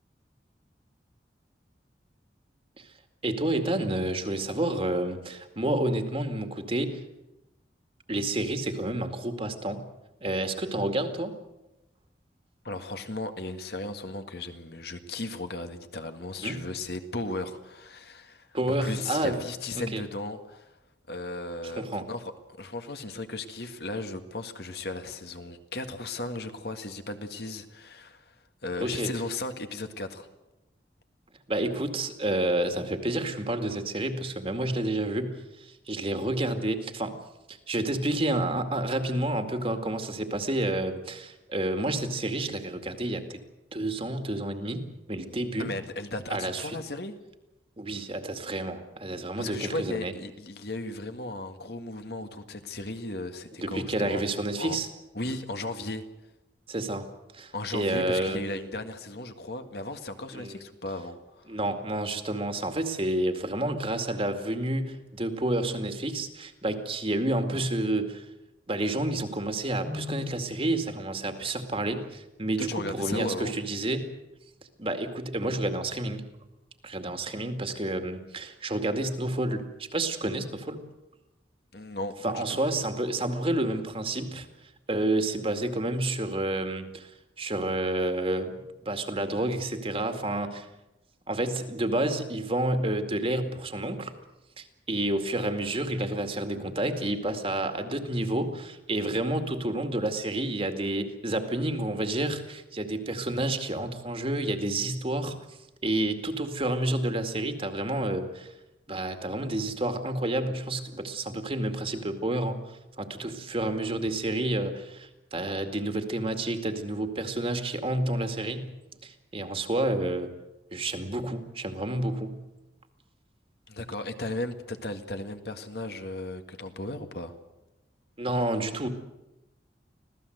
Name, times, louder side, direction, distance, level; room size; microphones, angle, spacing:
voice 1, 3.2-7.0 8.1-9.8 10.2-11.4 16.4-16.6 18.5-19.4 19.7-20.0 21.6-22.1 28.8-29.1 31.5-37.2 37.5-43.4 43.7-45.7 46.3-46.8 47.8-50.1 53.6-54.9 56.7-57.1 57.3-58.4 60.3-60.6 61.5-68.3 68.7-74.1 74.8-76.2 76.8-80.8 82.2-84.5 84.9-87.1 87.4-90.7 91.3-94.1 94.6-108.5 108.9-118.7 119.0-120.3 120.7-122.4 128.2-128.9, right 1 dB, 30° right, 2.2 m, -30 dB
voice 2, 12.6-20.7 21.1-22.3 22.6-28.4 28.6-30.3 45.6-47.2 49.4-54.2 54.6-54.8 55.2-56.1 57.5-61.6 72.6-73.5 81.7-82.6 123.7-127.3, left 2 dB, 60° left, 1.9 m, -36 dB
25.5 x 17.0 x 8.0 m
head